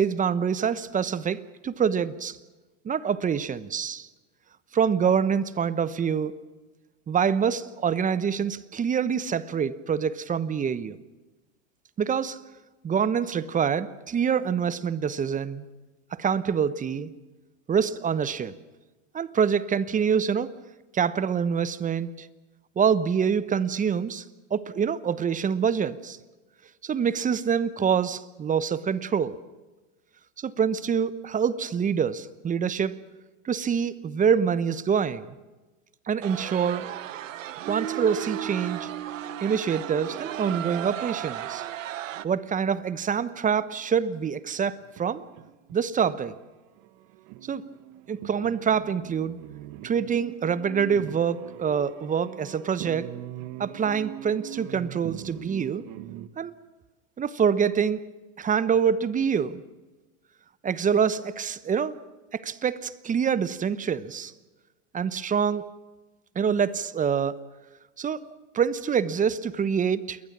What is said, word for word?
These boundaries are specific to projects, not operations. From governance point of view, why must organizations clearly separate projects from B A U? Because governance required clear investment decision, accountability, risk ownership, and project continues, you know, capital investment, while B A U consumes, op- you know, operational budgets. So mixes them cause loss of control. So Prince two helps leaders, leadership to see where money is going and ensure transparency change initiatives and ongoing operations. What kind of exam trap should we accept from this topic? So, a common trap include treating repetitive work uh, work as a project, applying Prince two controls to B U, and you know forgetting handover to B U. Exelos ex, you know expects clear distinctions and strong you know let's uh, so Prince two exists to create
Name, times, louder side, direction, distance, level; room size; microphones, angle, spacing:
voice 1, 0.0-2.4 2.8-4.1 4.7-6.4 7.1-11.0 12.0-12.4 12.8-15.6 16.1-17.1 17.7-18.6 19.1-20.6 20.9-22.3 22.8-24.2 24.5-26.2 26.8-29.4 30.4-33.0 33.4-35.3 36.1-36.9 37.7-38.9 39.4-41.6 42.2-45.2 45.7-46.4 47.5-47.6 48.1-49.4 49.8-53.1 53.6-55.9 56.4-56.5 57.2-58.1 58.4-59.6 60.6-62.0 62.3-64.3 64.9-65.7 66.3-67.4 68.0-68.2 68.5-70.2, right 7 dB, 20° right, 1.0 m, -26 dB
sound 1, 36.2-42.3, right 12 dB, 85° right, 1.0 m, -34 dB
sound 2, 43.3-46.5 46.8-56.3, right 13 dB, 55° right, 1.4 m, -42 dB
28.5 x 21.5 x 6.1 m
hypercardioid pair, 105°, 38 cm